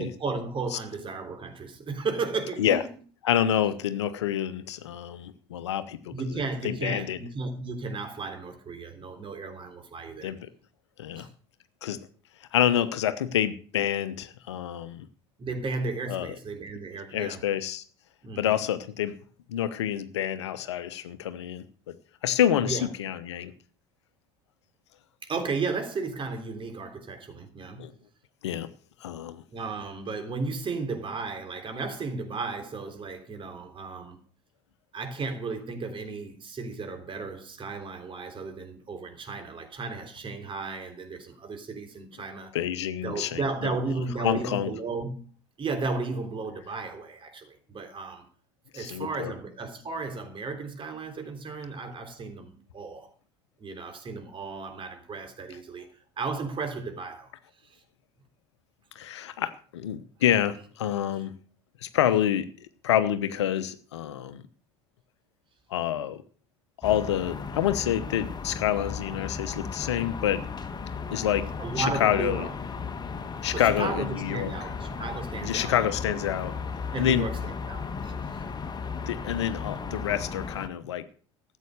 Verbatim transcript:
In quote unquote undesirable countries. Yeah, I don't know if the North Koreans um, will allow people You because I can't, you think banned can't, you it. can't, you cannot fly to North Korea. No, no airline will fly you They, there. yeah, because I don't know because I think they banned um, They banned their uh, airspace. They banned their air. Yeah. airspace, but Hmm. also I think they North Koreans ban outsiders from coming in. But I still want to see Yeah. Pyongyang. Okay. Yeah, that city's kind of unique architecturally. Yeah. Yeah. Um, Um, but when you seen Dubai, like I mean, I've seen Dubai, so it's like you know, um, I can't really think of any cities that are better skyline wise other than over in China. Like China has Shanghai, and then there's some other cities in China that Beijing, would, that, that would Shanghai, even that would Hong even Kong. blow. Yeah, that would even blow Dubai away actually. But um, as far as Singapore. as far as American skylines are concerned, I've, I've seen them all. You know, I've seen them all. I'm not impressed that easily. I was impressed with Dubai though. I, yeah, um, it's probably probably because um, uh, all the I wouldn't say that skylines in the United States look the same, but it's like A lot of the Chicago, buildings, but Chicago Chicago and just New stands York. out. Chicago stands Just out, Chicago stands out, and and New York then stands out. the, and then uh, the rest are kind of like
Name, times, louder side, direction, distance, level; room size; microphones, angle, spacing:
voice 1, 0.0-2.8 6.1-10.3 11.1-11.3 15.4-17.4 18.2-18.5 22.6-22.9 25.2-27.9 29.5-34.2 34.9-42.6 43.0-45.2 45.6-48.3 48.7-53.1 53.6-55.9 56.2-57.3 57.6-57.8 71.6-72.5 73.5-76.2 76.9-78.4, right 4 dB, 35° right, 3.5 m, -34 dB
voice 2, 3.2-7.2 10.2-10.5 11.0-11.3 11.8-12.0 12.5-15.1 16.1-16.3 17.1-17.8 18.4-19.2 19.5-21.7 22.2-23.5 27.8-27.9 28.4-28.7 29.0-29.4 42.5-43.7 44.2-44.7 48.7-49.3 58.9-61.3 61.8-64.4 65.7-66.2 66.8-70.5 71.1-71.5 71.8-72.5 73.4-74.5 75.4-76.5 77.0-77.3 79.0-81.0, left 10 dB, 75° left, 0.9 m, -27 dB
sound 1, 66.8-80.7, left 5 dB, 30° left, 1.7 m, -35 dB
13.5 x 8.3 x 6.6 m
figure-of-eight pair, 60°, 14 cm